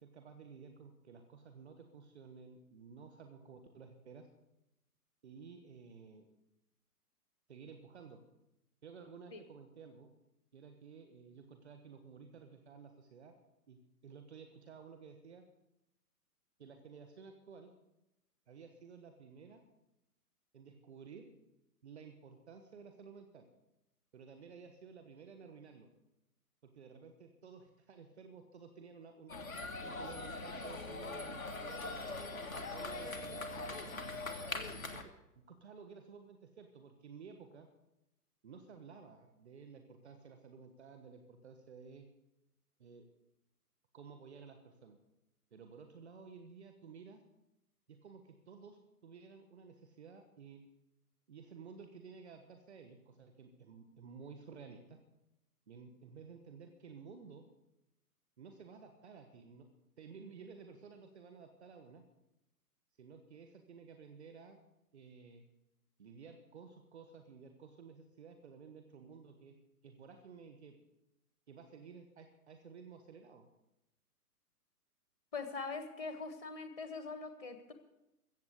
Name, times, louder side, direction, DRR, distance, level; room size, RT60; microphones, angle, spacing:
voice 1, 0.0-4.3 5.2-6.3 7.5-8.2 8.8-10.1 10.5-13.3 13.7-15.5 16.6-17.7 18.5-19.6 20.5-21.3 21.8-23.5 24.1-25.9 26.6-29.4 29.8-32.0 32.5-34.1 34.9-37.7 38.4-42.1 42.8-43.0 43.9-45.0 45.5-47.2 47.9-50.6 51.3-55.0 55.7-57.4 58.4-59.7 60.0-62.0 63.0-64.6 64.9-65.4 66.0-69.6 69.8-70.7 71.5-73.5, right 5 dB, ahead, 5 dB, 0.5 m, -54 dB
sound 1, 29.3-35.0, left 3 dB, 55° left, 1.8 m, -42 dB
voice 2, 75.3-77.7, left 4 dB, 20° left, 8 dB, 1.5 m, -42 dB
15.5 x 7.5 x 8.1 m, 0.88 s
figure-of-eight pair, 125°, 47 cm